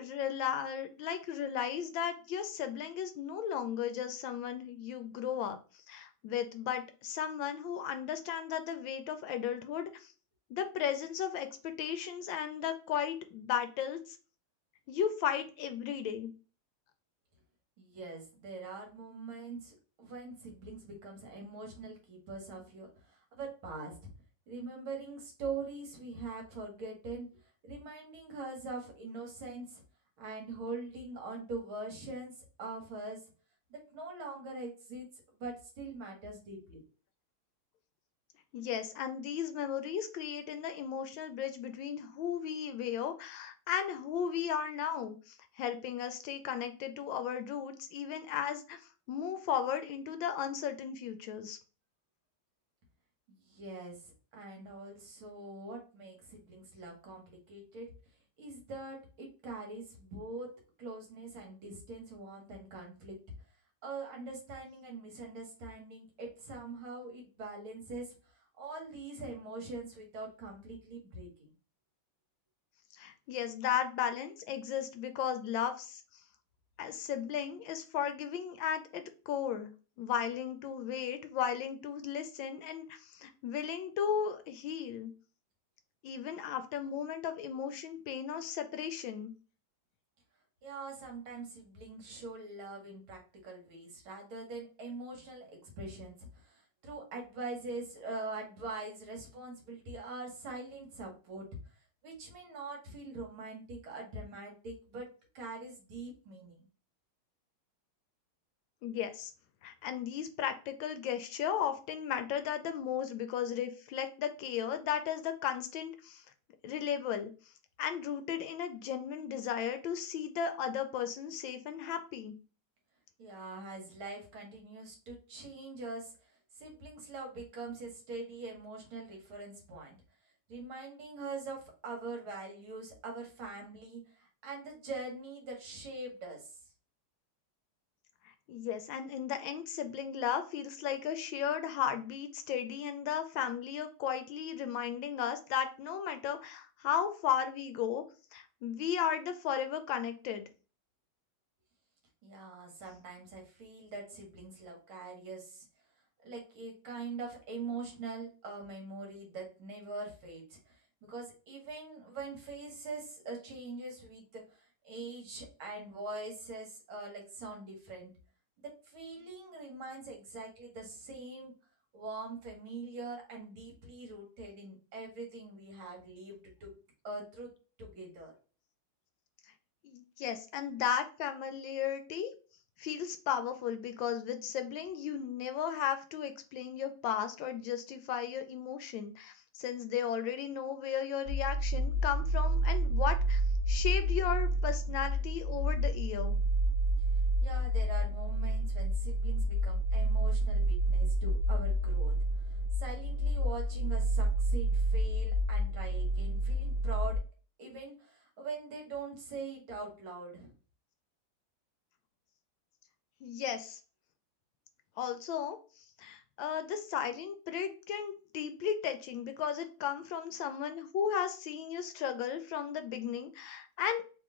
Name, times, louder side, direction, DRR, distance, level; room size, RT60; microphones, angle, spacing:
voice 1, 0.0-5.6 5.9-10.1 10.5-14.0 14.9-16.3 38.5-51.6 73.0-76.0 76.8-79.7 80.0-85.1 86.0-89.3 108.8-109.3 109.6-116.2 116.6-117.3 117.8-122.4 138.5-148.0 148.3-150.5 179.8-182.3 182.8-193.4 193.7-196.4 213.2-213.8 215.0-215.6 216.0-224.0, left 9 dB, 75° left, 8 dB, 1.2 m, -35 dB
voice 2, 17.8-24.0 24.5-29.8 30.2-32.3 32.6-33.2 33.7-35.1 35.3-36.8 53.3-57.9 58.4-60.5 60.8-63.2 63.8-71.5 90.6-101.5 102.0-105.1 105.3-106.7 123.2-130.0 130.5-136.6 152.2-155.7 156.2-168.1 168.6-171.5 171.9-176.7 177.0-177.5 177.8-178.3 197.0-207.2 207.6-210.5, right 3 dB, 75° right, 1 dB, 2.0 m, -43 dB
sound 1, 191.3-207.2, right 1 dB, 20° left, 0.7 m, -29 dB
3.7 x 2.9 x 3.6 m, 0.35 s
omnidirectional pair, 2.3 m